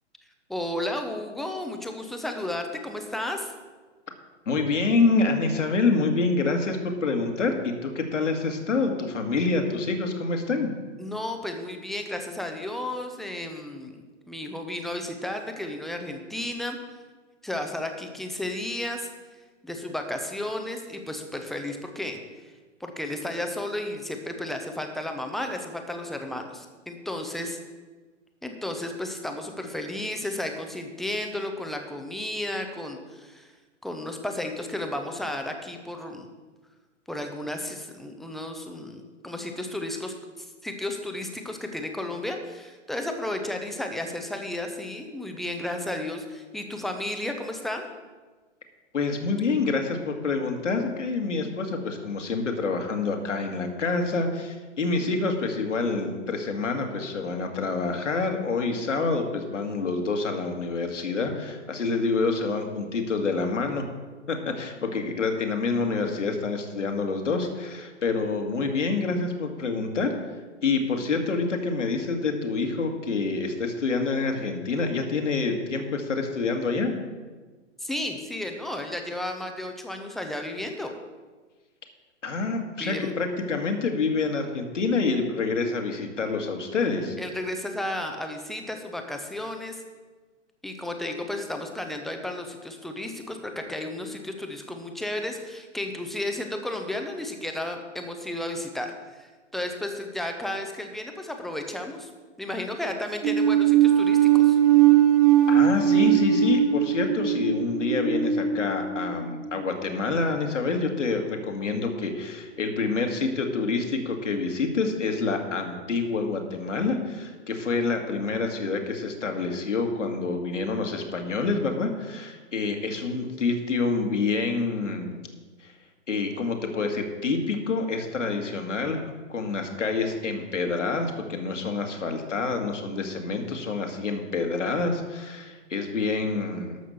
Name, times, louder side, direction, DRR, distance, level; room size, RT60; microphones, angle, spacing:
voice 1, 0.5-3.5 11.0-16.8 17.4-19.1 19.6-22.2 22.8-27.6 28.4-33.5 33.8-36.3 37.1-47.9 77.8-80.9 82.8-83.1 87.2-89.8 90.6-98.9 99.2-102.1 102.4-104.6, left 1 dB, ahead, 4 dB, 0.5 m, -33 dB
voice 2, 4.5-10.7 48.9-63.8 64.3-70.1 70.6-76.9 82.2-87.2 105.5-125.2 125.6-125.7 126.1-129.0 129.3-136.8, left 4 dB, 75° left, 4 dB, 2.0 m, -27 dB
sound 1, 103.2-109.6, right 10 dB, 30° right, 1.1 m, -20 dB
12.5 x 6.0 x 6.9 m, 1.3 s
figure-of-eight pair, 120°, 37 cm